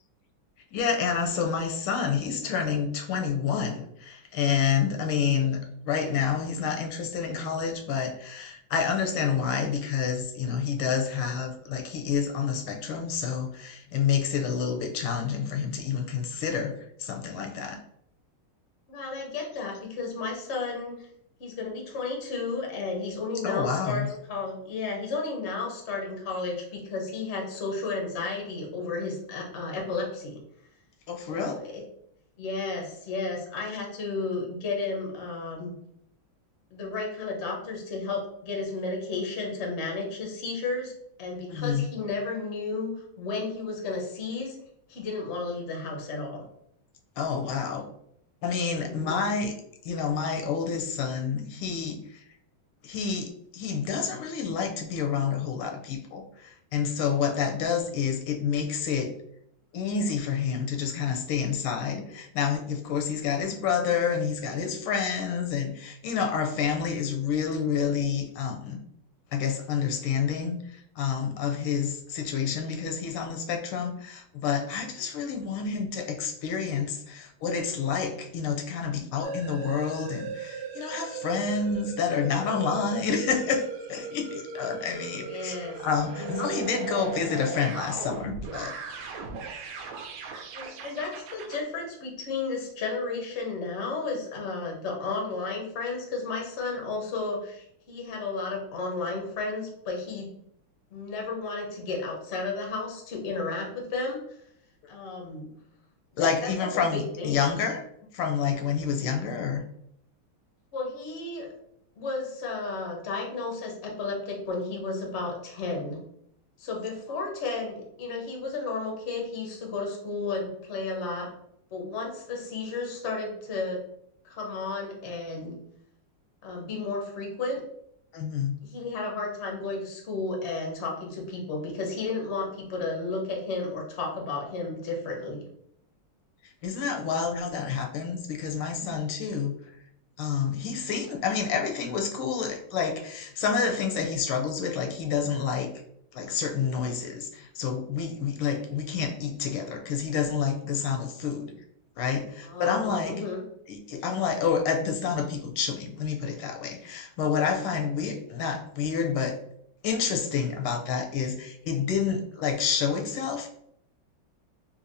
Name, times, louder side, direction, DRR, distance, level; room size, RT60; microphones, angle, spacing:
voice 1, 0.7-5.6 5.9-16.7 17.0-17.8 23.4-24.1 31.1-31.6 41.5-41.9 47.2-47.9 48.4-49.5 49.8-52.2 52.8-59.1 59.7-68.8 69.3-88.7 106.2-107.9 108.1-109.6 128.1-128.5 136.6-139.5 140.2-145.7 146.1-151.5 152.0-153.1 153.7-159.4 159.8-163.6, left 6 dB, 85° left, 3 dB, 1.5 m, -28 dB
voice 2, 18.9-21.1 21.4-30.4 31.3-31.8 32.4-35.7 36.7-40.9 41.2-42.9 43.2-44.6 44.9-46.4 48.8-49.3 85.2-85.8 86.2-86.7 90.5-100.3 100.9-104.2 104.9-105.5 106.2-107.4 110.7-111.5 112.0-116.0 116.6-121.3 121.7-123.8 124.2-125.6 126.4-127.6 128.7-135.4 152.5-153.4, left 3 dB, 60° left, 0 dB, 0.7 m, -33 dB
sound 1, 79.2-91.6, right 6 dB, 90° right, 1.5 m, -37 dB
4.2 x 2.7 x 2.6 m, 0.72 s
omnidirectional pair, 2.4 m